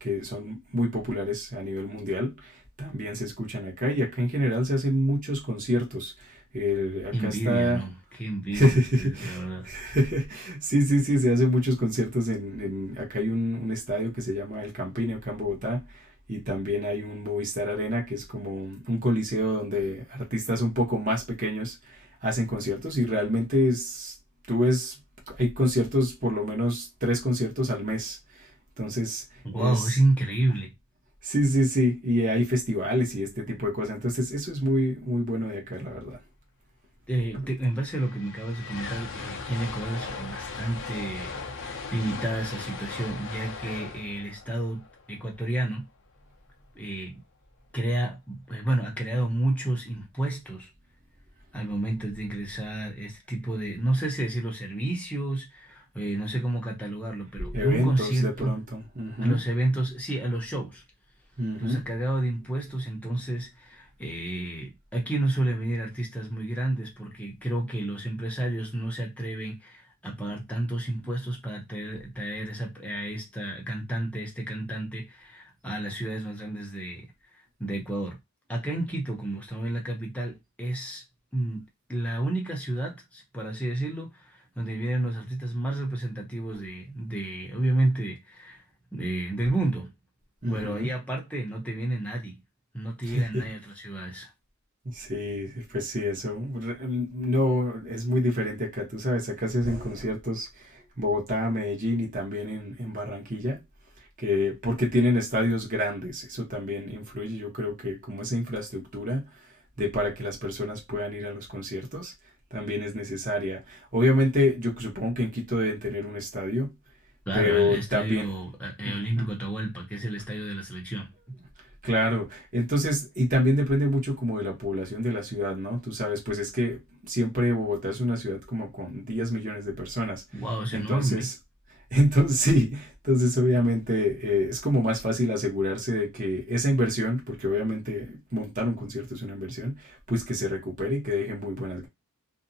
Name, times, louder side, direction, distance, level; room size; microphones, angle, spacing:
voice 1, 0.0-7.8 8.5-24.1 24.5-24.9 25.3-28.5 28.8-29.2 29.6-29.9 31.2-36.2 57.4-59.4 61.4-61.8 90.4-90.9 93.1-93.4 94.8-103.6 104.2-109.3 109.8-112.1 112.5-116.7 117.3-118.3 118.8-119.3 121.8-130.2 130.7-131.3 131.9-141.9, equal, 35° right, 0.9 m, -27 dB
voice 2, 7.1-9.7 29.4-30.7 37.1-44.8 45.1-45.8 46.7-47.1 47.7-50.7 51.5-58.5 59.2-60.8 61.6-77.1 77.6-78.2 78.5-81.0 81.3-81.6 81.9-88.6 88.9-89.9 90.5-92.4 92.7-94.3 117.3-121.1 130.3-131.3, right 1 dB, 5° left, 0.7 m, -30 dB
sound 1, 37.3-37.4 37.5-45.8, left 4 dB, 55° left, 0.5 m, -38 dB
2.6 x 2.1 x 2.6 m
head